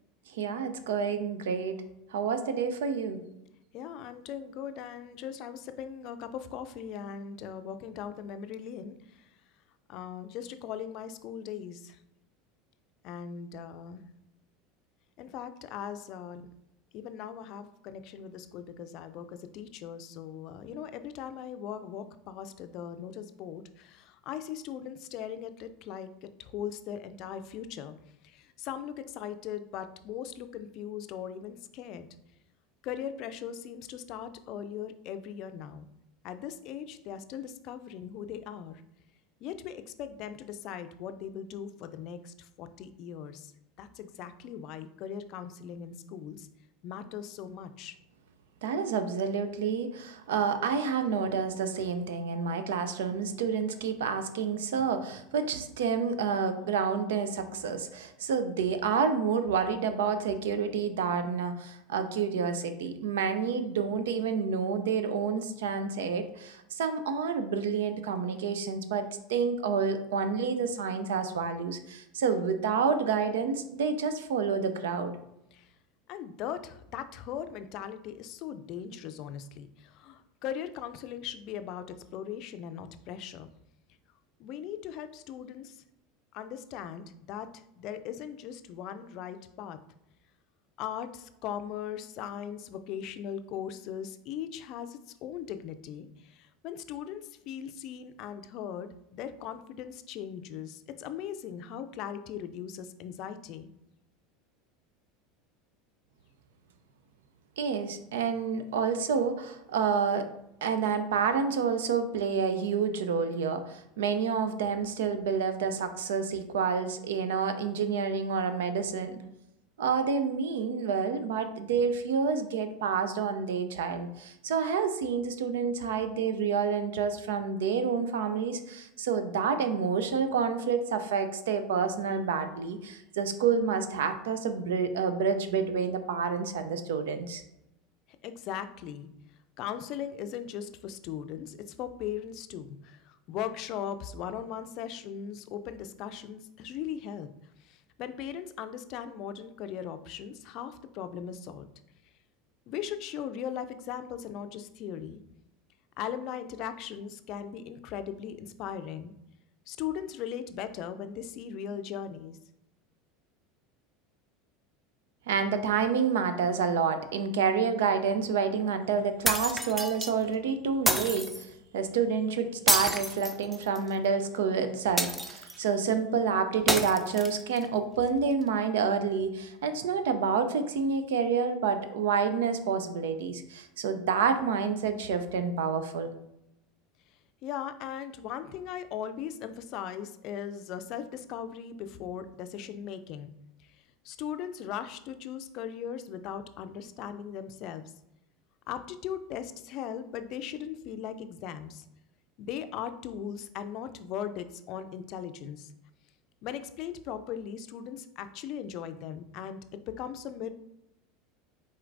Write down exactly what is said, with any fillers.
Yeah, it's going great. How was the day for you? Yeah, I'm doing good. And just I was sipping a cup of coffee and uh, walking down the memory lane, uh, just recalling my school days. And uh, in fact, as uh, even now I have connection with the school because I work as a teacher. So uh, you know, every time I walk, walk past the notice board, I see students staring at it like it holds their entire future. Some look excited, but most look confused or even scared. Career pressure seems to start earlier every year now. At this age, they are still discovering who they are. Yet we expect them to decide what they will do for the next forty years. That's exactly why career counseling in schools matters so much. That is absolutely. Uh, I have noticed the same thing in my classroom. Students keep asking, "Sir, which STEM uh, ground is success?" So they are more worried about security than uh, uh, curiosity. Many don't even know their own stance yet. Some are brilliant communications, but think all, only the science has values. So without guidance, they just follow the crowd. And that, that herd mentality is so dangerous, honestly. Career counseling should be about exploration and not pressure. We need to help students understand that there isn't just one right path. Arts, commerce, science, vocational courses, each has its own dignity. When students feel seen and heard, their confidence changes. It's amazing how clarity reduces anxiety. Yes, and also, uh, and our parents also play a huge role here. Many of them still believe the success equals, you know, engineering or a medicine. Uh, they mean well, but their fears get passed on their child. So I have seen the students hide their real interest from their own families. So that emotional conflicts affects their personal badly. The school must act as a, bri- a bridge between the parents and the students. Exactly. Counseling isn't just for students, it's for parents too. Workshops, one on one sessions, open discussions really help. When parents understand modern career options, half the problem is solved. We should show real life examples and not just theory. Alumni interactions can be incredibly inspiring. Students relate better when they see real journeys. And the timing matters a lot. In career guidance, waiting until the class twelve is already too late. The student should start reflecting from middle school itself. So, simple aptitude archives can open their mind early. And it's not about fixing a career but wideness possibilities. So, that mindset shift is powerful. Yeah, and one thing I always emphasize is self discovery before decision making. Students rush to choose careers without understanding themselves. Aptitude tests help, but they shouldn't feel like exams. They are tools and not verdicts on intelligence. When explained properly, students actually enjoy them and it becomes a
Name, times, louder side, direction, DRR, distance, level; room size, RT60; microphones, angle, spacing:
voice 1, 0.3-1.8 2.1-3.2 48.6-75.1 107.6-110.2 110.6-119.2 119.8-137.4 165.3-186.1, right 6 dB, 80° right, 10 dB, 0.5 m, -29 dB
voice 2, 3.7-9.2 9.9-12.0 13.0-14.0 15.2-16.5 16.9-28.0 28.2-32.1 32.8-35.9 36.2-38.8 39.4-43.5 43.8-46.5 46.8-48.0 75.5-75.7 76.1-83.5 84.4-85.8 86.3-89.8 90.8-103.7 138.2-139.1 139.6-147.3 147.6-151.7 152.7-155.2 156.0-159.1 159.7-162.4 187.4-193.3 193.6-193.8 194.0-197.8 198.7-201.8 202.4-205.7 206.4-210.5, left 9 dB, 55° left, 10 dB, 0.4 m, -39 dB
sound 1, 169.2-170.1 170.9-171.4 172.7-173.9 175.0-175.6 176.7-177.6, equal, 5° right, 0.5 m, -28 dB
4.4 x 4.2 x 2.5 m, 0.84 s
hypercardioid pair, 90°, 0 cm